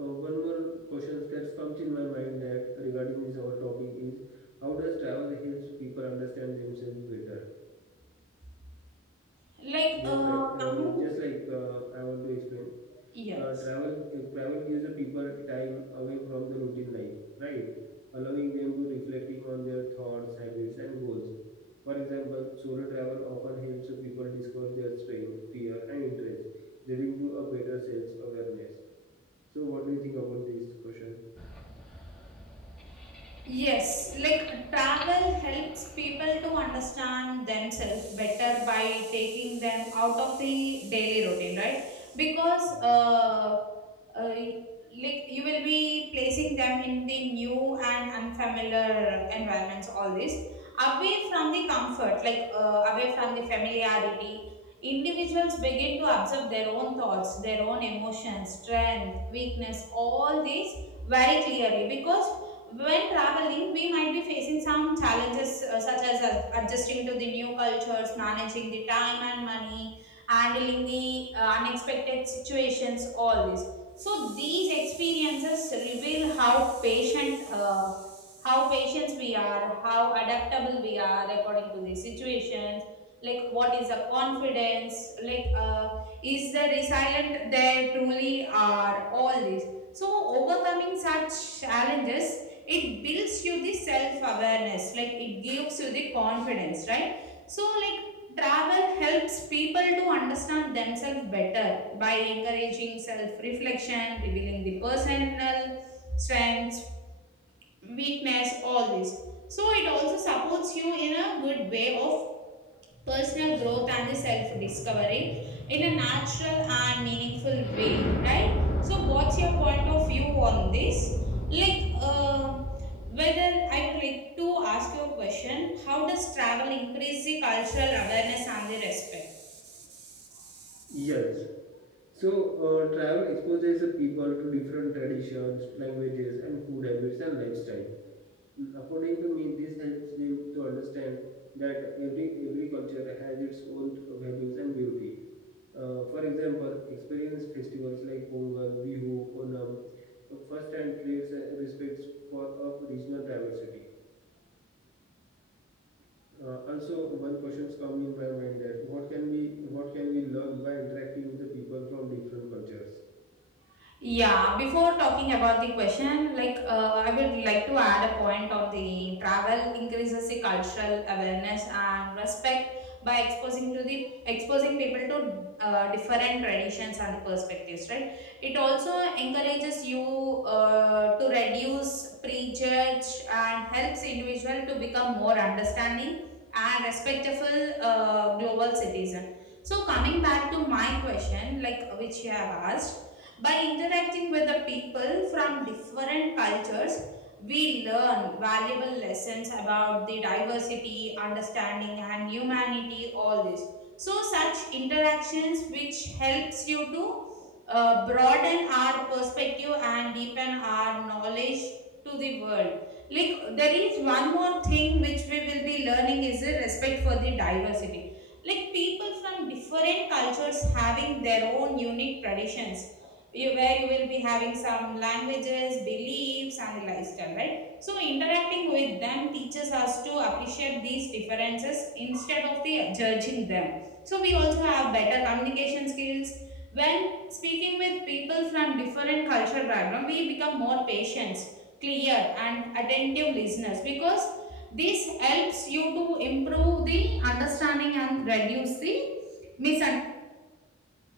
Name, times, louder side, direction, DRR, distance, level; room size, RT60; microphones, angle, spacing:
voice 1, 0.0-4.2 4.6-7.5 9.9-12.8 13.3-17.7 18.1-21.3 21.9-26.4 26.8-28.7 29.5-31.2 42.7-42.8 112.7-112.8 130.9-131.5 131.7-131.8 132.1-137.9 138.6-141.2 141.5-145.2 145.7-149.8 150.3-152.0 152.3-153.8 156.3-162.9 245.5-245.6, right 1 dB, 90° right, -3 dB, 1.7 m, -34 dB
voice 2, 9.6-11.0 13.1-13.4 33.5-35.7 36.0-43.6 44.1-44.6 44.9-54.4 54.8-60.7 61.0-73.6 74.0-77.9 78.4-82.8 83.2-85.9 86.2-89.6 90.0-92.3 92.7-97.1 97.5-98.0 98.4-105.8 106.2-106.8 107.8-109.1 109.5-112.2 113.1-118.6 118.8-121.1 121.5-122.6 123.1-129.2 163.8-186.1 186.5-189.2 189.7-192.9 193.2-197.0 197.4-203.6 204.0-207.2 207.7-211.7 212.0-212.7 213.1-217.9 218.4-222.7 223.0-227.5 227.8-233.7 234.1-236.3 236.7-237.1 237.4-241.4 241.8-249.1 249.6-249.9, right 1 dB, 55° right, -1 dB, 2.5 m, -28 dB
sound 1, 31.3-36.9, equal, 5° left, 1.2 m, -47 dB
sound 2, 113.0-123.2, equal, 40° left, 1.8 m, -30 dB
11.0 x 7.4 x 3.7 m, 1.3 s
head